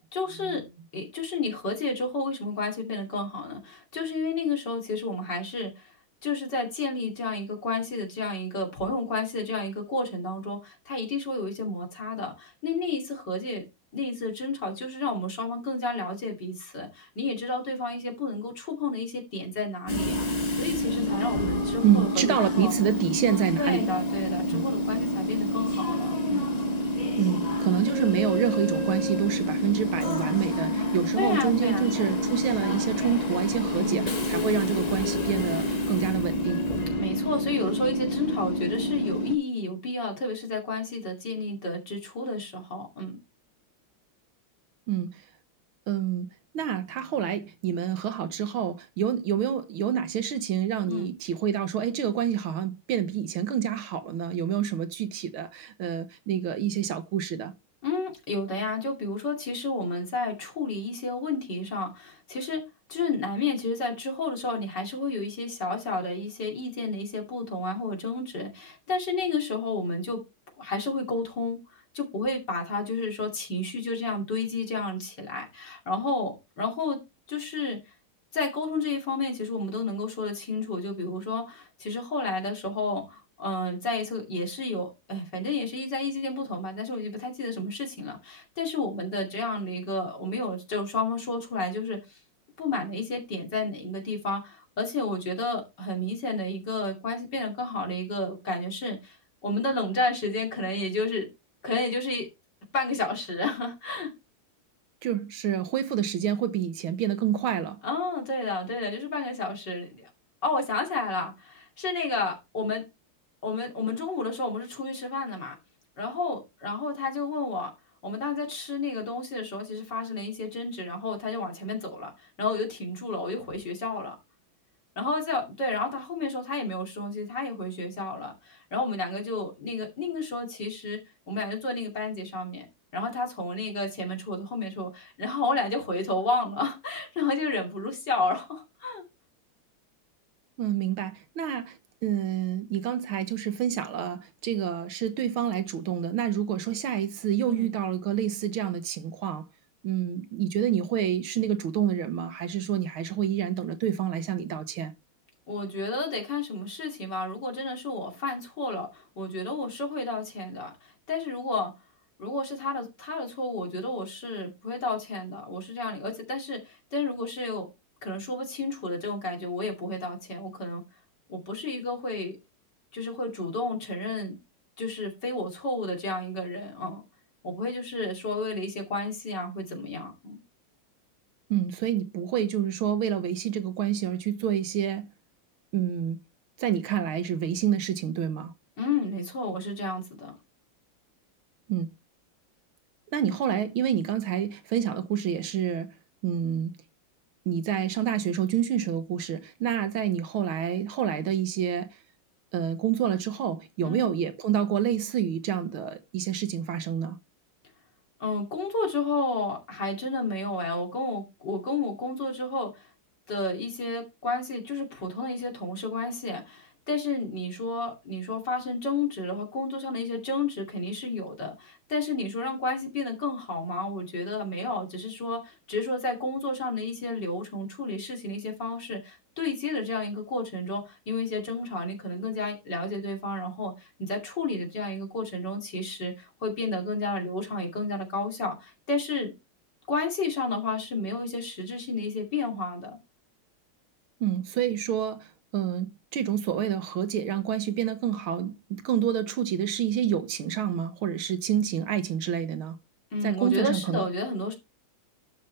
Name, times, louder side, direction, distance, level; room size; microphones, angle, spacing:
voice 1, 0.1-0.6 0.9-5.9 6.2-13.6 13.9-22.7 23.6-26.6 31.2-31.9 33.7-34.1 37.0-43.2 50.8-51.1 57.8-62.6 62.9-70.2 70.6-71.6 71.9-77.0 77.3-77.8 78.3-92.2 92.6-99.2 99.4-101.3 101.6-102.3 102.7-104.1 107.8-110.1 110.4-112.8 113.4-115.5 116.0-117.7 118.0-124.1 125.0-131.0 131.3-132.6 132.9-139.0 147.5-147.7 155.5-161.7 162.2-167.7 168.0-170.8 171.3-172.3 172.9-174.4 174.8-177.0 177.4-180.4 188.8-190.3 203.8-204.1 208.2-212.8 213.3-239.3 239.9-243.0 253.1-254.5, left 3 dB, 55° left, 3.2 m, -31 dB
Train / Subway metro underground, 19.9-39.3, left 1 dB, 30° left, 0.7 m, -28 dB
voice 2, 21.8-23.9 24.5-24.6 27.2-36.7 44.9-45.2 45.9-46.3 46.5-57.5 105.0-107.8 140.6-149.4 149.8-154.9 181.5-185.1 185.7-186.2 186.6-188.5 191.7-191.9 193.1-195.9 196.2-196.7 197.5-201.9 202.5-207.2 244.2-245.3 245.5-252.8 253.2-254.0, right 10 dB, 80° right, 1.8 m, -28 dB
12.0 x 5.4 x 3.3 m
omnidirectional pair, 2.3 m